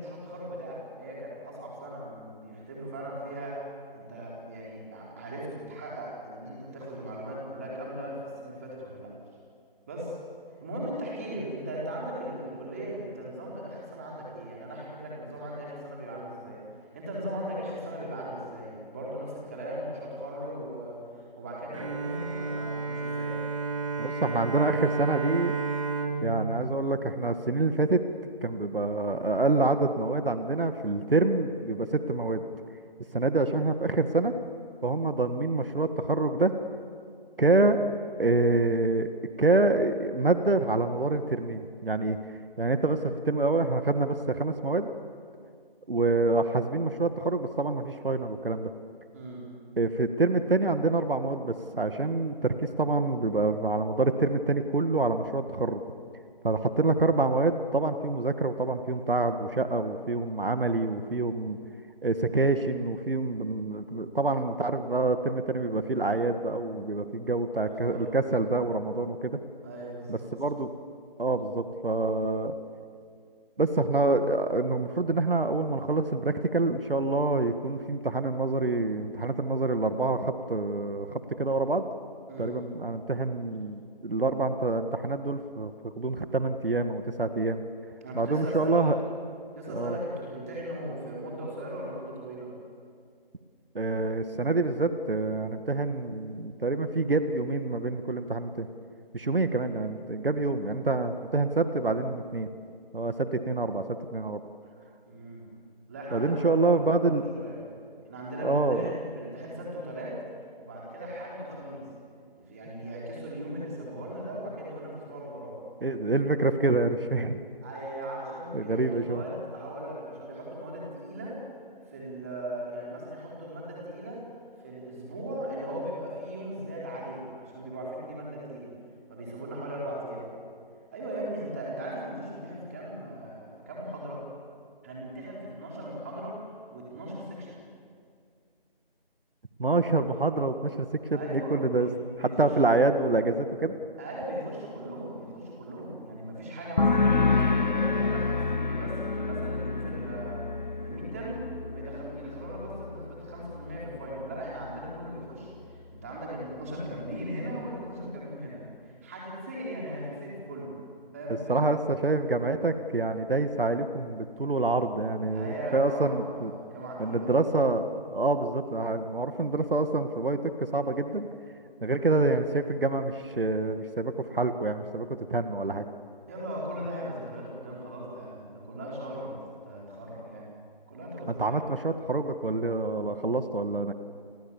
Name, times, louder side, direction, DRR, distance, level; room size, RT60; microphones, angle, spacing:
voice 1, 0.0-3.6 3.9-9.1 9.9-10.1 10.6-23.4 49.1-49.4 67.7-68.1 69.6-70.3 82.3-82.5 88.0-88.9 89.5-92.5 105.0-105.5 105.9-107.6 108.1-110.2 110.6-111.8 112.3-115.6 117.6-121.4 121.9-124.2 124.6-128.7 129.1-130.3 130.9-134.2 134.8-136.4 136.7-137.6 141.1-142.5 144.0-150.5 150.8-151.4 151.7-160.8 161.1-161.7 165.3-167.3 176.3-180.5 180.9-181.6, right 1 dB, 15° right, -4 dB, 4.0 m, -38 dB
Bowed string instrument, 21.7-27.9, right 4 dB, 35° right, 2.1 m, -32 dB
voice 2, 24.0-25.6 26.2-28.0 28.4-32.5 33.1-34.3 34.8-36.5 37.4-37.8 38.2-39.1 39.4-42.2 42.6-44.9 45.9-48.7 49.8-55.8 56.4-61.6 62.0-69.4 70.1-70.7 71.2-72.6 73.6-81.9 82.4-87.6 88.2-89.0 89.7-90.0 93.7-98.7 99.1-102.5 102.9-104.4 106.1-107.2 108.4-108.9 115.8-117.4 118.5-119.2 139.6-141.9 142.2-143.8 161.5-166.5 167.0-171.3 171.8-175.8 181.4-183.9, right 3 dB, 70° right, 9 dB, 1.9 m, -27 dB
sound 1, 146.8-154.2 154.5-155.0, left 4 dB, 55° left, 1.0 m, -29 dB
30.0 x 26.0 x 7.3 m, 2.2 s
figure-of-eight pair, 170°, 29 cm